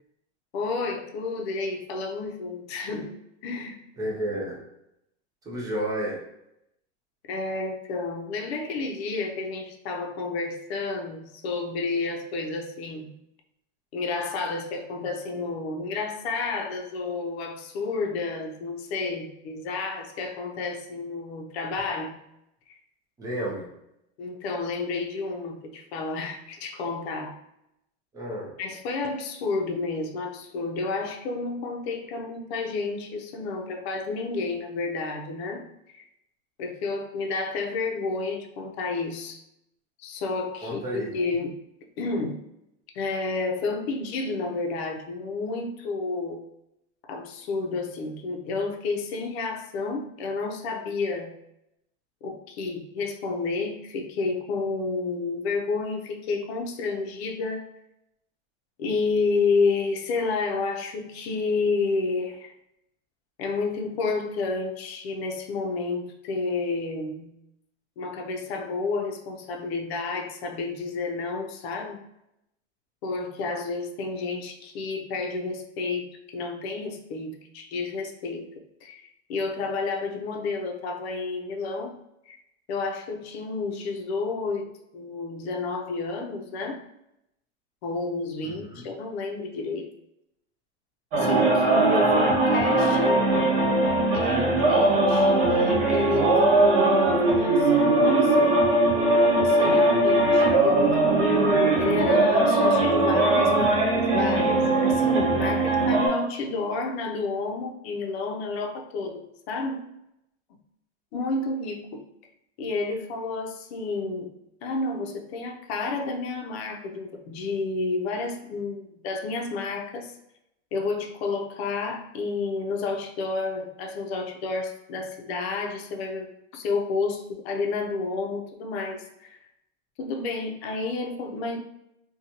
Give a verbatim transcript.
Oi, tudo, e aí, falamos junto. É, tudo jóia. É, então, lembra aquele dia que a gente estava conversando sobre as coisas assim engraçadas que acontecem no, engraçadas ou absurdas, não sei, bizarras que acontecem no trabalho? Lembro. Então, lembrei de uma para te falar, para te contar. Ah, Mas foi absurdo mesmo, absurdo. Eu acho que eu não contei para muita gente isso não, para quase ninguém, na verdade, né? Porque eu, me dá até vergonha de contar isso. Só conta aí. que é, foi um pedido, na verdade, muito absurdo, assim, que eu fiquei sem reação, eu não sabia o que responder, fiquei com vergonha, fiquei constrangida e, sei lá, eu acho que é muito importante nesse momento ter uma cabeça boa, responsabilidade, saber dizer não, sabe? Porque às vezes tem gente que perde o respeito, que não tem respeito, que te desrespeita. E eu trabalhava de modelo, eu estava em Milão, eu acho que eu tinha uns dezoito, dezenove anos, né? Ou uns vinte, Uhum. eu não lembro direito. Só que eu fui no casting e ele falou assim, nossa, você realmente foi muito bom. Ele era sócio de várias marcas, várias. Assim, marca que tá em outdoor na Duomo, em Milão, na Europa toda, sabe? Muito rico. E ele falou assim: ah, não, você tem a cara da minha marca, de, de várias hum, das minhas marcas. Eu vou te colocar em, nos outdoor, assim, nos outdoors da cidade, você vai ver o seu rosto ali na Duomo, tudo mais. Tudo bem. Aí ele falou, mas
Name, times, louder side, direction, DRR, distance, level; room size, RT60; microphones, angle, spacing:
voice 1, 0.5-3.1 3.4-3.8 7.3-13.1 13.9-22.2 24.2-27.4 28.6-35.7 36.0-36.1 36.6-39.4 40.0-41.5 42.0-42.4 42.9-46.4 47.0-51.3 52.2-57.7 58.8-62.5 63.4-67.3 68.0-72.0 73.0-78.5 78.8-82.0 82.3-82.4 82.7-84.7 84.9-86.8 87.8-89.9 91.2-93.2 94.1-96.9 97.3-98.8 99.1-109.9 111.1-112.0 112.6-114.3 114.6-120.1 120.7-129.4 130.0-131.6, left 3 dB, 65° left, 3 dB, 0.6 m, -30 dB
voice 2, 4.0-4.6 5.5-6.2 23.2-23.7 28.1-28.5 40.6-41.1 88.4-88.8, right 1 dB, 10° right, -4 dB, 0.4 m, -31 dB
sound 1, 91.1-106.1, right 2 dB, 40° right, 1.3 m, -20 dB
2.6 x 2.2 x 2.8 m, 0.82 s
supercardioid pair, 150°, 34 cm